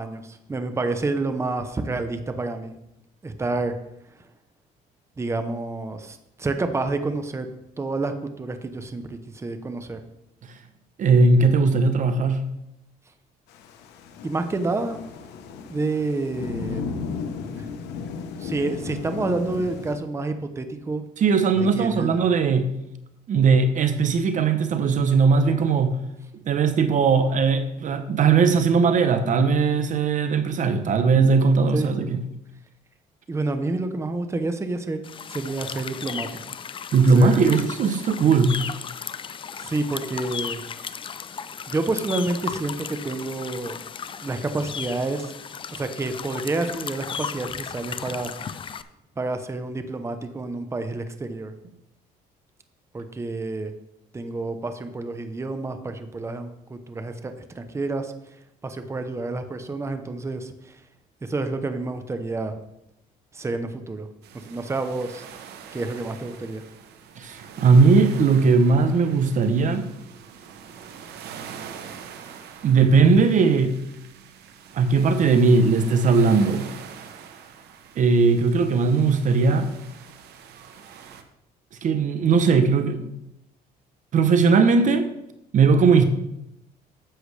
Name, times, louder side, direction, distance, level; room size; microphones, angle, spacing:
voice 1, 0.0-2.7 3.2-3.7 5.2-7.5 7.8-10.0 14.2-15.0 15.6-16.8 17.6-17.7 18.4-21.0 21.6-22.2 31.7-31.9 33.3-36.6 37.1-37.5 39.6-40.6 41.7-43.8 44.2-45.3 45.7-48.3 49.2-51.5 52.9-53.7 54.1-58.1 58.6-60.8 61.2-62.5 63.3-64.1 64.3-65.2 65.7-66.6, right 3 dB, 15° right, 0.8 m, -29 dB
voice 2, 11.0-12.4 21.2-22.7 23.3-25.9 26.5-32.2 36.9-38.6 67.2-69.9 72.6-73.7 74.7-76.7 78.0-79.7 81.8-83.1 84.1-85.1 85.5-86.0, right 4 dB, 50° right, 0.8 m, -19 dB
Thunder / Rain, 13.5-20.0, left 5 dB, 85° left, 1.0 m, -35 dB
sound 1, 35.0-48.8, left 7 dB, 30° left, 0.5 m, -35 dB
sound 2, 64.2-81.2, right 7 dB, 75° right, 1.0 m, -43 dB
10.0 x 7.9 x 3.3 m
cardioid pair, 110°, 17 cm